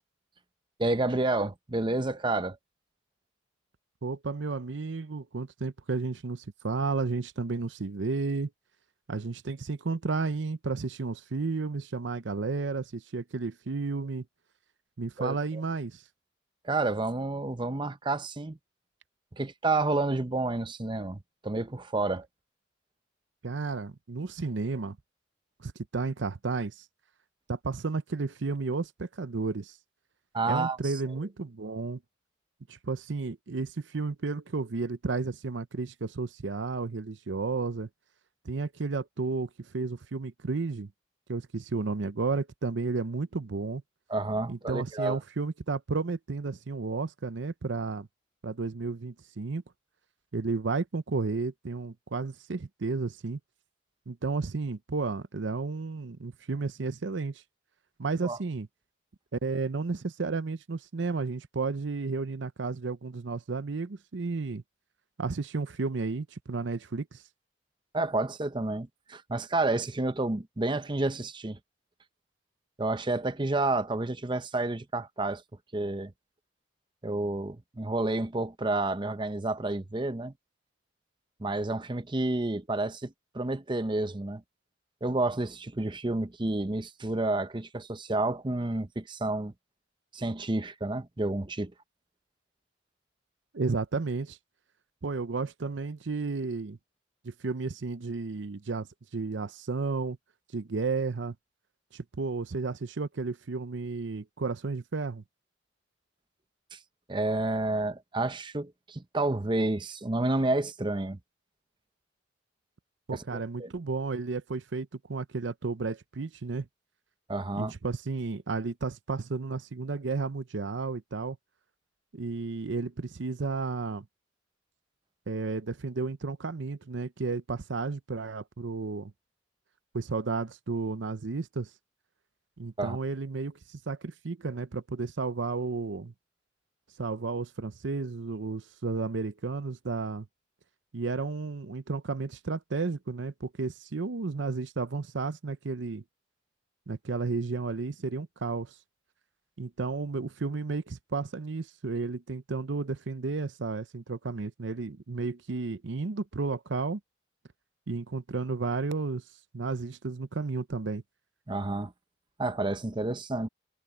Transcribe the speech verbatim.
E aí, Gabriel, beleza, cara? Opa, meu amigo, quanto tempo que a gente não se fala, a gente também não se vê. A gente tem que se encontrar aí, hein, para assistir uns filmes, chamar a galera, assistir aquele filme. Me Pois fala aí é. mais. Cara, vamos, vamos marcar sim. O que que tá rolando de bom aí no cinema? Tô meio por fora. Cara, no cinema, os que tá em cartaz, tá passando aquele filme Os Pecadores. É um Ah, trailer sim. muito bom. Tipo assim, esse filme, pelo que eu vi, ele traz assim uma crítica social, religiosa. Tem aquele ator que fez o filme Creed, que eu esqueci o nome agora, que também ele é muito bom. Aham, tô Então, assim, é um ligado. filme que está prometendo assim o Oscar, né, para para dois mil e vinte e cinco. Ele vai concorrer, tenho quase certeza, assim. Então, assim, pô, é um, um filme assim excelente. Mas Ó, assim, é, não necessariamente no cinema, a gente pode reunir na casa de algum dos nossos amigos e assistir um filme aí, tipo na Netflix. É, pode ser também. Mas, cara, esse filme eu tô bem afim de assistir. Eu achei até que já, talvez já tivesse saído de cartaz, porque eu enrolei um pouco pra me organizar pra ir ver, né? Mas é um filme que parece prometer mesmo, né? Eu gosto desse tipo de filme que mistura crítica social com ficção científica, né? De algum tipo. Exatamente. Pô, eu gosto também de, de filme assim de, de, a- de ação, de guerra. Tipo, você já assistiu aquele filme Corações de Ferro? É, acho que talvez, o nome não me é estranho. É Pô, cara, é sobre- muito bom. Ele é- foi feito com aquele ator Brad Pitt, né? E Aham. tipo assim, ali tá se passando na Segunda Guerra Mundial e tal. E ele precisa é, defender o entroncamento, né? Que é passagem para os soldados do nazistas. Aham. Então ele meio que se sacrifica, né? Para poder salvar o salvar os franceses, os americanos da e era um, um entroncamento estratégico, né? Porque se os nazistas avançassem naquele naquela região ali, seria um caos. Então, o meu- o filme meio que se passa nisso, ele tentando defender essa, esse entroncamento, né? Ele meio que indo pro local e encontrando vários nazistas no caminho também. Aham. Ah, parece interessante.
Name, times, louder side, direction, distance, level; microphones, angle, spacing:
voice 1, 0.8-2.6 15.2-15.6 16.6-18.6 19.3-22.3 30.3-30.9 44.1-45.2 58.2-58.4 67.9-71.6 72.8-75.4 75.7-76.1 77.0-80.3 81.4-84.4 85.0-89.5 90.1-91.7 106.7-106.8 107.1-111.2 113.1-113.7 117.3-117.7 132.8-133.0 161.5-161.9 162.4-163.5, right 2 dB, 25° right, 0.7 m, -30 dB
voice 2, 4.0-8.5 9.1-14.2 15.0-16.0 23.4-25.0 25.6-26.7 27.5-29.7 30.5-32.0 32.7-37.9 38.4-40.9 41.3-43.8 44.5-48.1 48.4-49.6 50.3-53.4 54.1-57.4 58.0-58.7 59.3-64.6 65.2-67.2 93.5-94.4 95.0-96.8 97.2-98.9 99.1-100.2 100.5-101.3 101.9-105.2 113.1-116.7 117.6-121.4 122.1-124.1 125.3-129.1 129.9-131.7 132.6-136.1 137.0-140.3 140.9-146.0 146.9-148.7 149.6-157.0 157.9-159.2 159.5-161.0, right 4 dB, 70° right, 0.6 m, -32 dB
head